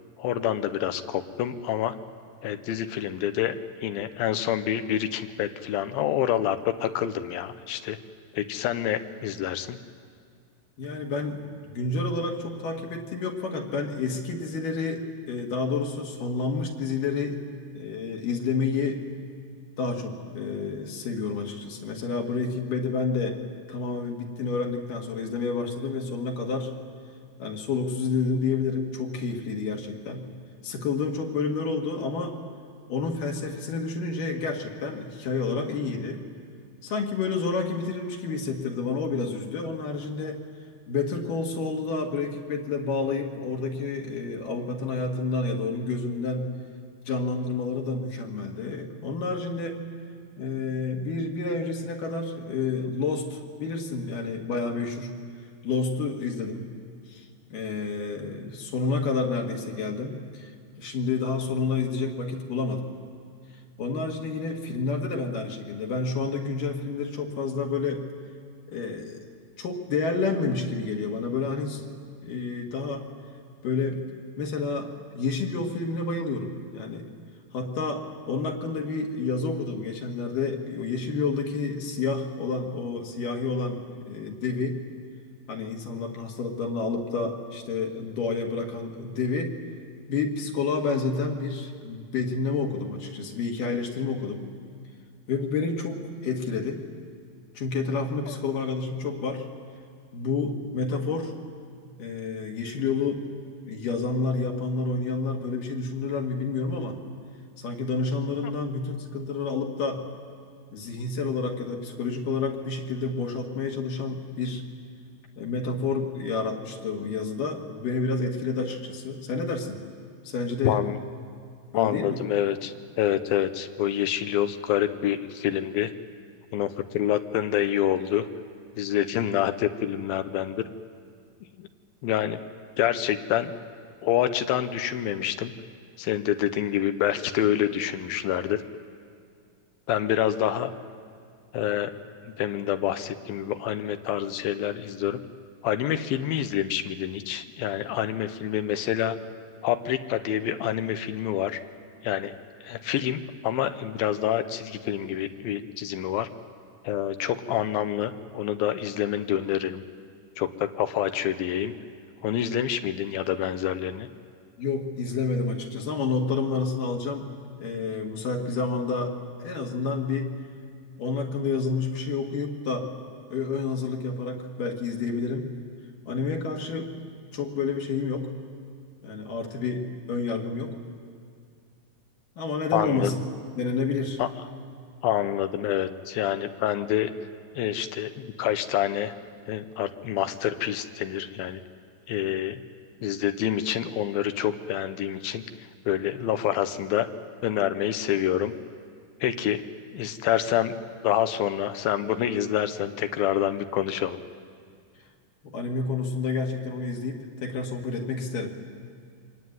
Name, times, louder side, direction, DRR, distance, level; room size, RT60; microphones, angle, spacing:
voice 1, 0.2-1.9 2.4-8.0 8.3-9.8 98.3-98.4 120.6-121.0 121.7-125.9 126.5-128.3 128.8-130.6 131.6-131.7 132.0-132.4 132.8-133.5 134.0-135.5 136.0-138.6 139.9-140.7 141.5-141.9 142.4-145.2 145.6-149.2 149.6-151.6 152.0-152.3 152.6-156.3 156.8-159.8 160.4-161.7 162.2-164.1 182.7-183.1 184.2-184.3 185.0-187.1 187.5-189.2 189.5-191.6 192.1-192.6 193.0-195.4 195.9-197.1 197.4-198.5 199.2-199.6 199.9-200.7 201.0-204.2, left 11 dB, 90° left, 10 dB, 2.7 m, -27 dB
voice 2, 10.8-11.5 11.7-17.4 17.7-19.0 19.8-23.4 23.7-26.7 27.4-30.3 30.6-32.4 32.9-36.2 36.8-40.4 40.9-46.5 47.1-49.8 50.4-55.1 55.6-56.7 57.1-57.2 57.5-60.5 60.8-62.9 63.8-68.1 68.7-69.3 69.6-71.8 72.2-73.1 73.6-74.1 74.4-77.1 77.5-84.8 85.5-89.5 90.1-94.4 95.3-96.8 97.6-99.5 100.1-101.3 102.0-103.3 103.6-107.0 107.6-110.0 110.7-114.6 115.4-119.8 120.3-120.8 121.7-122.2 164.6-167.3 167.6-169.1 169.4-170.4 171.0-172.9 173.3-175.5 176.1-176.9 177.3-178.3 179.0-180.7 182.4-183.2 183.6-184.2 205.4-208.5, left 4 dB, 70° left, 2 dB, 3.4 m, -29 dB
24.5 x 21.0 x 9.4 m, 2.2 s
omnidirectional pair, 4.1 m